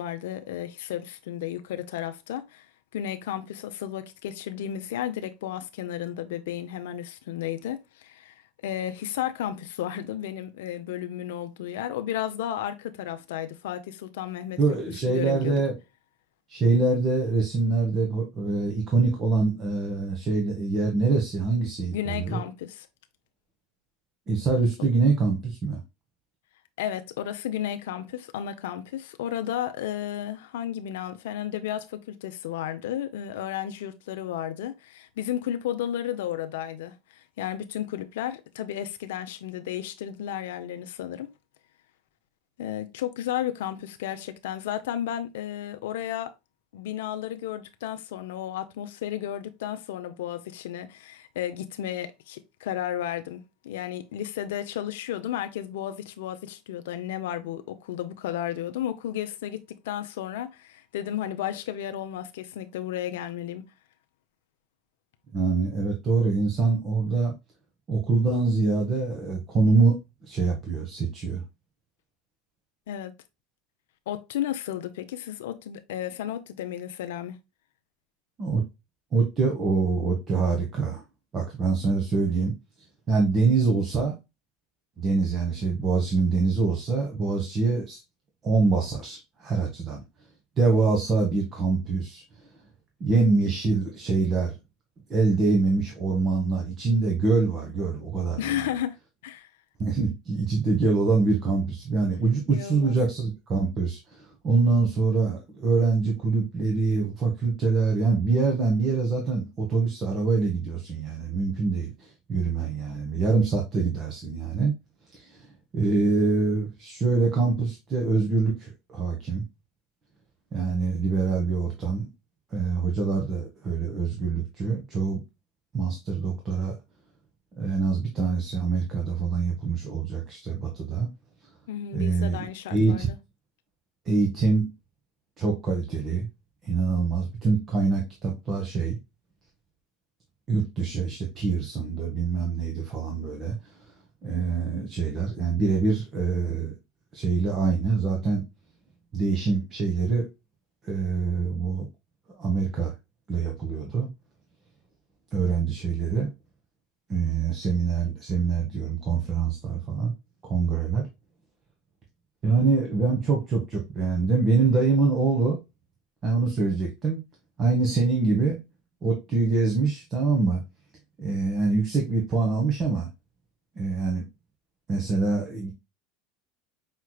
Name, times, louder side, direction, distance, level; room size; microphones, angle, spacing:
voice 1, 0.0-2.6 2.9-8.3 8.6-14.6 15.1-15.5 21.9-22.9 26.8-41.3 42.6-46.3 46.7-63.6 72.9-73.1 74.1-77.3 98.4-99.0 99.2-99.5 102.5-103.0 131.7-133.2, left 11 dB, 85° left, 0.5 m, -33 dB
voice 2, 14.6-15.7 16.5-22.4 24.3-25.8 65.3-67.3 67.9-71.4 78.4-78.6 79.1-81.0 81.3-82.5 83.1-84.2 85.0-88.0 88.4-90.0 90.6-92.2 93.0-94.6 95.1-98.7 99.8-114.7 115.1-115.5 115.7-119.4 120.5-122.1 122.5-125.2 125.7-126.7 127.5-131.1 131.9-132.4 132.7-133.1 134.0-134.7 135.4-136.3 136.6-139.0 140.5-143.8 144.2-146.7 147.1-148.4 149.1-150.3 150.8-151.9 152.4-152.9 153.3-154.1 155.3-156.3 157.1-160.1 160.4-161.1 162.4-165.6 166.2-167.2 167.6-168.6 169.0-170.6 171.2-173.1 173.7-174.2 174.9-175.7, right 4 dB, 35° right, 1.2 m, -25 dB
5.7 x 3.2 x 2.2 m
supercardioid pair, 100°, 0 cm